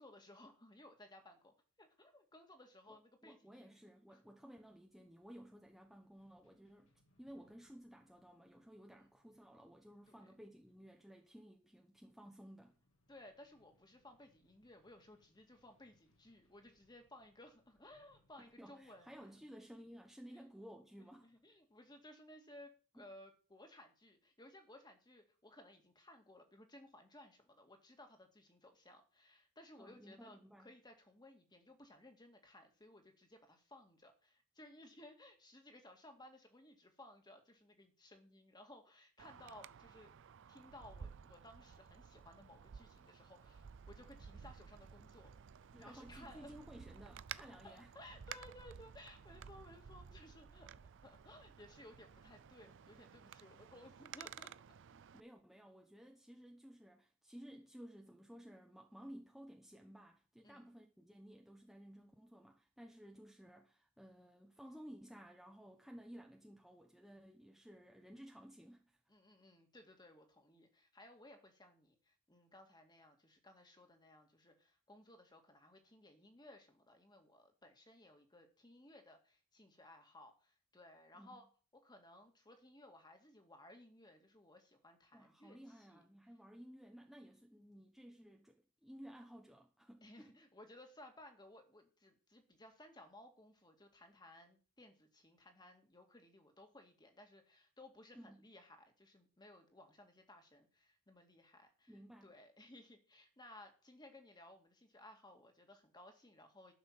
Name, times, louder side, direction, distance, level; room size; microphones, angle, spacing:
voice 1, 0.0-3.8 4.1-4.2 9.0-9.1 10.1-10.3 13.1-19.4 20.3-40.1 40.5-46.5 47.4-50.7 51.0-54.5 60.4-60.7 69.1-81.4 81.7-86.1 90.0-106.7, left 1 dB, 20° left, 2.0 m, -59 dB
voice 2, 2.9-6.9 7.2-12.7 18.4-21.3 22.9-23.0 29.8-30.7 45.7-47.9 55.0-69.0 81.1-81.4 85.1-88.5 88.8-90.4 98.1-98.4 101.9-102.3, equal, ahead, 1.0 m, -56 dB
sound 1, 4.5-22.0, left 1 dB, 70° left, 2.6 m, -80 dB
Wind, 39.2-55.2, right 8 dB, 60° right, 0.5 m, -54 dB
11.5 x 6.2 x 7.3 m
head